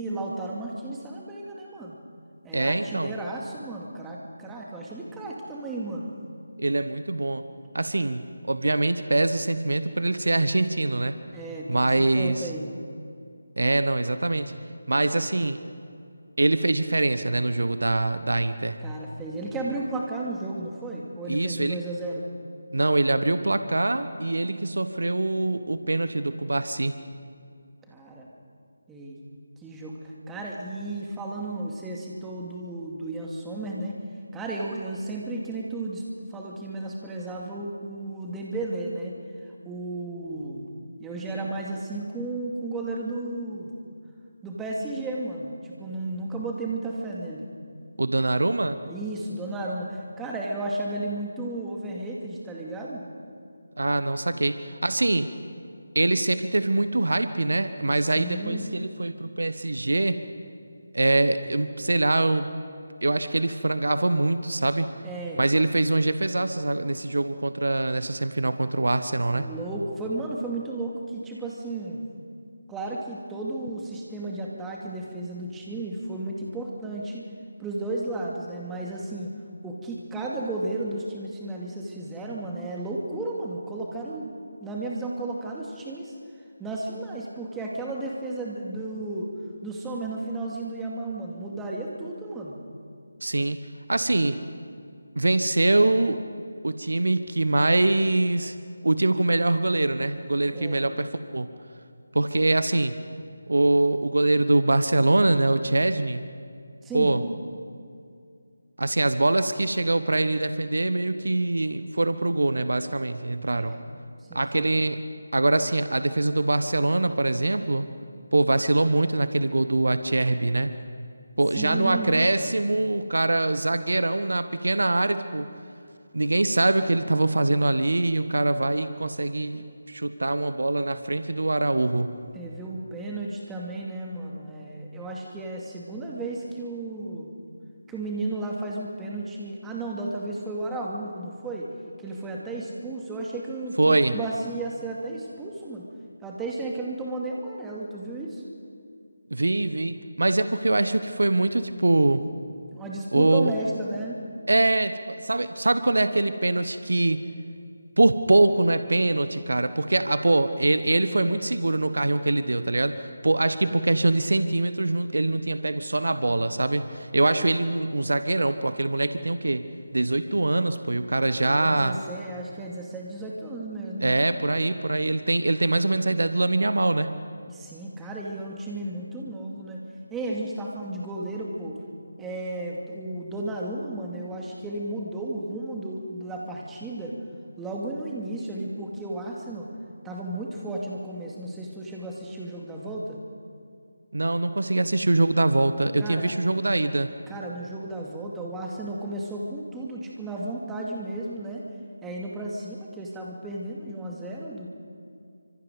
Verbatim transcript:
E Lautaro Martínez tá na briga, né, mano? É, é artilheiraço, então. mano. Craque, craque. Eu acho ele craque também, mano. Ele é muito bom. Assim, obviamente pesa o sentimento por ele ser argentino, né? É, tem Mas... esse ponto aí. É, não, exatamente. Mas, assim, ele fez diferença, né, no jogo da, da Inter. Cara, fez. Ele que abriu o placar no jogo, não foi? Ou ele Isso, fez o dois a zero? Não, ele abriu o placar e ele que sofreu o, o pênalti do Cubarsi. Cara, ei, que jogo. Cara, e falando, você citou do, do Yann Sommer, né? Cara, eu, eu sempre, que nem tu falou que menosprezava o, o Dembélé, né? O, eu já era mais assim com, com o goleiro do, do P S G, mano. Tipo, nunca botei muita fé nele. O Donnarumma? Isso, Donnarumma. Cara, eu achava ele muito overrated, tá ligado? Ah, não saquei. Assim, ele sempre teve muito hype, né? Mas Sim. aí depois que ele foi pro P S G, é, eu, sei lá, eu... Eu acho que ele frangava muito, sabe? É. Mas ele fez umas defesaças nesse jogo contra... Nessa semifinal contra o Arsenal, né? Louco. Foi, mano, foi muito louco que, tipo assim... Claro que todo o sistema de ataque e defesa do time foi muito importante pros dois lados, né? Mas, assim, o que cada goleiro dos times finalistas fizeram, mano, é loucura, mano. Colocaram... Na minha visão, colocaram os times nas finais. Porque aquela defesa do, do Sommer no finalzinho do Yamal, mano, mudaria tudo, mano. Sim, assim, venceu o time que mais... O time com o melhor goleiro, né? O goleiro que é. melhor performou. Porque, assim, o, o goleiro do Barcelona, né? O Chesney, Sim. pô... Assim, as bolas que chegam pra ele defender meio que foram pro gol, né? Basicamente, entraram. É. Sim, Aquele... Agora, assim, a defesa do Barcelona, por exemplo, pô, vacilou muito naquele gol do Acerbi, né? Pô, já no acréscimo... cara zagueirão na pequena área, tipo, ninguém sabe o que ele estava fazendo ali e o cara vai e consegue chutar uma bola na frente do Araújo. Teve um pênalti também, né, mano? É, eu acho que é a segunda vez que o, que o menino lá faz um pênalti. Ah, não, da outra vez foi o Araújo, não foi? Que ele foi até expulso. Eu achei que o, que o Baci ia ser até expulso, mano. Eu até achei que ele não tomou nem amarelo, tu viu isso? Vi, vi. Mas é porque eu acho que foi muito, tipo... Uma disputa o... honesta, né? É, sabe, sabe quando é aquele pênalti que por pouco não é pênalti, cara? Porque, ah, pô, ele, ele foi muito seguro no carrinho que ele deu, tá ligado? Pô, acho que por questão de centímetros não, ele não tinha pego só na bola, sabe? Eu acho ele um zagueirão, pô, aquele moleque tem o quê? dezoito anos, pô, e o cara já... dezessete, acho que é dezessete, dezoito anos mesmo. É, por aí, por aí. Ele tem, ele tem mais ou menos a idade do Lamine Yamal, né? Sim, cara, e é um time muito novo, né? Ei, a gente tá falando de goleiro, pô. É, o Donnarumma, mano, eu acho que ele mudou o rumo do, da partida logo no início ali, porque o Arsenal tava muito forte no começo. Não sei se tu chegou a assistir o jogo da volta. Não, não consegui assistir o jogo da volta. Eu cara, tinha visto o jogo da ida. Cara, no jogo da volta, o Arsenal começou com tudo, tipo, na vontade mesmo, né? É, indo pra cima, que eles estavam perdendo de um a zero do,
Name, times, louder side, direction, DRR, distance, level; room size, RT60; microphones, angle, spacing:
voice 1, 0.0-2.0 2.4-6.1 11.3-12.7 18.8-22.3 27.9-28.3 28.9-29.2 29.6-30.0 30.3-34.0 34.3-36.0 36.3-39.1 39.6-40.7 41.0-43.7 44.4-47.5 48.9-53.0 58.1-58.6 65.0-65.4 69.3-72.0 72.7-77.3 77.6-79.3 79.6-84.3 84.6-86.1 86.6-89.3 89.6-92.6 100.5-100.9 106.8-107.1 113.5-113.8 114.3-114.6 121.5-122.5 132.3-137.3 137.9-141.7 142.0-145.8 146.2-148.4 152.7-154.2 161.0-161.4 167.2-167.5 171.2-174.2 177.5-179.8 180.1-181.8 182.2-187.2 187.6-189.7 190.0-193.2 196.0-196.3 197.3-201.6 202.0-204.7, right 2 dB, 5° right, -2 dB, 2.4 m, -33 dB
voice 2, 2.5-3.1 6.6-7.4 7.7-11.1 11.7-12.5 13.6-14.5 14.9-15.6 16.4-18.8 21.3-21.8 22.7-27.0 48.0-48.8 53.8-55.3 55.9-60.2 60.9-62.5 63.0-64.9 65.4-69.5 93.2-93.6 93.9-94.4 95.2-96.2 96.6-98.5 98.8-101.5 102.1-103.0 103.5-106.2 106.9-107.2 108.8-113.8 114.3-115.0 115.3-117.8 118.3-120.7 121.4-125.5 126.1-132.1 143.8-144.2 149.3-152.2 153.1-153.5 154.5-157.2 158.0-172.0 174.0-177.1 194.1-197.1, right 2 dB, 65° right, 11 dB, 1.1 m, -23 dB
29.0 x 25.5 x 5.3 m, 2.4 s
figure-of-eight pair, 155°, 0 cm